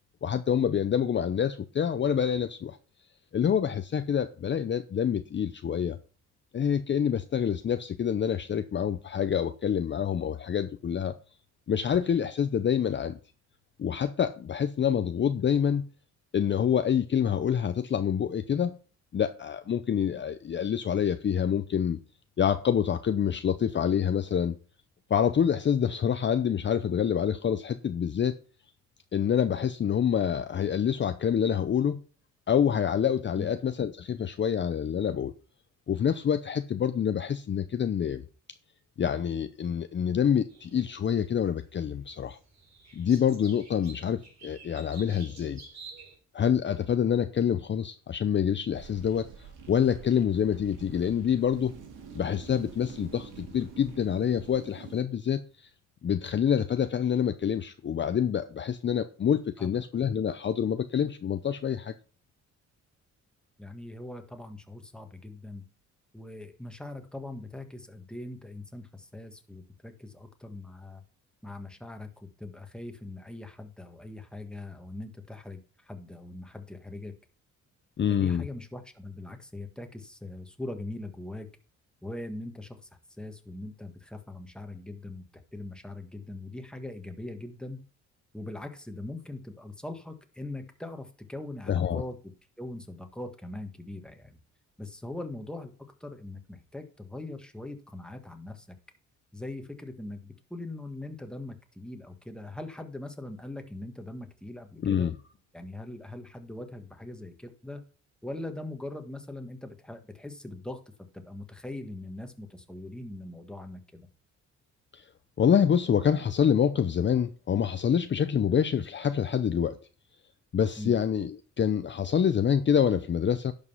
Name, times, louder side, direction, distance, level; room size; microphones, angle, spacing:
voice 1, 0.2-2.8 3.3-6.0 6.5-11.2 11.7-13.2 13.8-15.8 16.3-18.8 19.1-22.0 22.4-24.6 25.1-28.4 29.1-32.0 32.5-35.3 35.9-38.2 39.0-42.4 42.9-45.6 46.3-49.3 49.7-51.7 52.1-55.7 56.0-61.9 78.0-78.4 91.7-92.0 104.8-105.1 114.9-115.0 115.4-119.8 120.5-123.5, left 8 dB, 40° left, 0.7 m, -26 dB
sound 1, 40.5-46.2, right 4 dB, 60° right, 4.5 m, -50 dB
sound 2, 48.8-55.0, right 6 dB, 85° right, 2.4 m, -47 dB
voice 2, 63.6-65.6 66.1-71.0 71.4-77.1 78.1-81.5 82.0-82.9 83.2-85.2 85.5-87.8 88.3-92.1 92.6-94.4 94.8-95.7 96.0-98.8 99.3-105.1 105.5-107.8 108.2-110.8 111.1-114.1 120.8-121.0, left 2 dB, 5° left, 1.6 m, -41 dB
11.0 x 5.3 x 5.5 m
cardioid pair, 90°, 30 cm